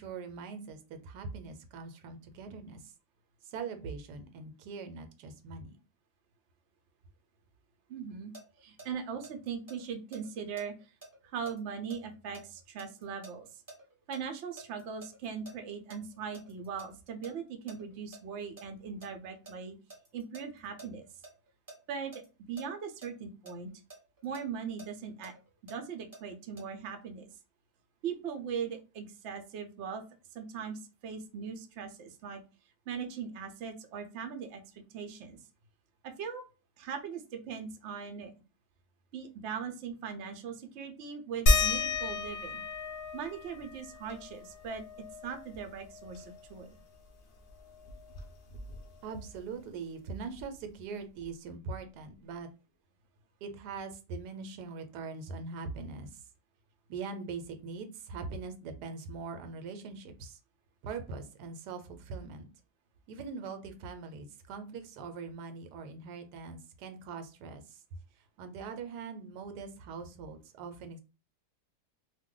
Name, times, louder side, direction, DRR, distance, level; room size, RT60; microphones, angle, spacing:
voice 1, 0.0-2.9 3.4-5.8 49.0-52.5 53.4-56.2 56.9-60.4 60.8-62.5 63.1-67.8 68.2-71.0, right 4 dB, 85° right, 7 dB, 1.1 m, -42 dB
voice 2, 7.9-8.3 8.6-10.7 11.2-13.6 14.1-19.8 20.1-21.0 21.9-22.1 22.5-23.7 24.2-25.3 25.7-27.3 28.0-30.0 30.3-32.4 32.9-35.4 36.0-36.4 36.8-38.3 39.1-42.6 43.1-44.8 45.2-46.8, right 6 dB, 65° right, 5 dB, 0.7 m, -40 dB
sound 1, 8.3-14.2 14.6-16.9 17.2-17.3 17.7-18.2 18.6-21.8 22.1-22.3 22.6-22.7 23.0-23.1 23.4-26.2 26.6-26.7, right 2 dB, 30° right, 0.4 m, -50 dB
sound 2, 41.5-46.6 46.9-47.0 47.4-49.1 50.4-50.5 51.2-51.3, left 2 dB, 90° left, 0.4 m, -33 dB
2.5 x 2.2 x 3.7 m, 0.32 s
omnidirectional pair, 1.7 m